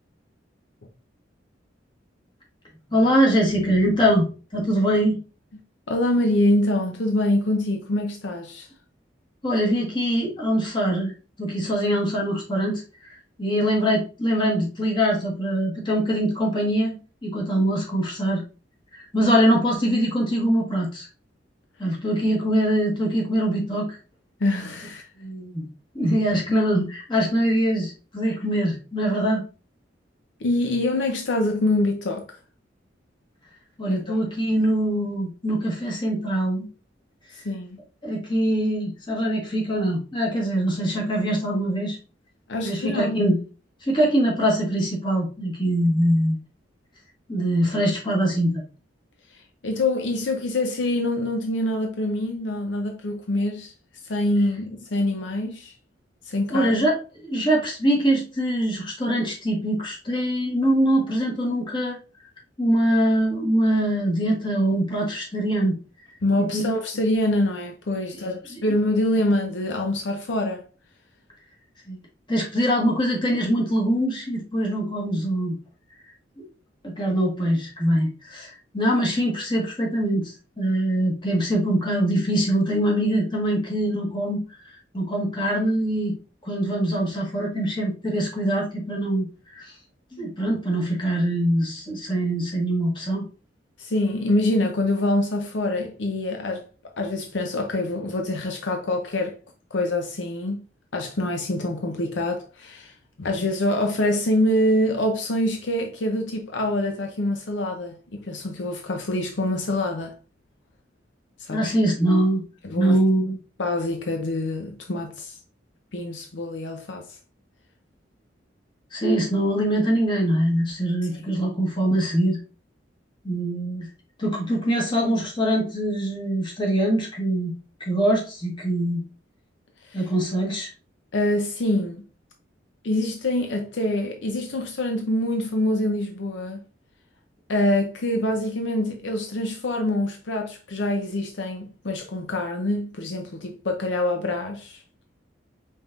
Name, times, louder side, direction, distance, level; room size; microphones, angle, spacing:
voice 1, 2.9-5.2 9.4-11.1 11.4-17.0 17.2-18.4 18.9-21.1 21.8-24.0 25.2-25.7 25.9-29.4 33.8-36.6 38.0-42.0 42.6-43.4 43.8-46.3 47.3-48.6 56.5-56.9 57.2-62.0 62.6-65.8 66.5-66.6 68.1-68.2 71.9-72.0 72.3-75.6 76.8-84.4 84.9-86.1 86.4-89.3 89.5-89.6 90.1-93.3 111.5-112.4 112.8-113.4 118.9-122.4 123.2-123.9 124.2-127.5 127.8-129.0 129.9-130.7, right 1 dB, 25° left, 1.5 m, -23 dB
voice 2, 5.9-8.7 24.4-25.0 28.3-28.4 30.4-32.4 33.9-34.2 37.4-37.8 42.5-43.2 49.6-53.7 54.1-55.7 56.3-56.8 66.2-70.6 93.8-96.6 97.0-99.4 99.7-100.6 100.9-102.9 103.2-110.1 111.4-111.7 112.6-113.0 113.6-115.4 115.9-117.1 129.9-130.0 131.1-132.0 132.8-136.6 137.5-144.8, left 1 dB, 75° left, 0.6 m, -25 dB
5.2 x 3.4 x 2.5 m
head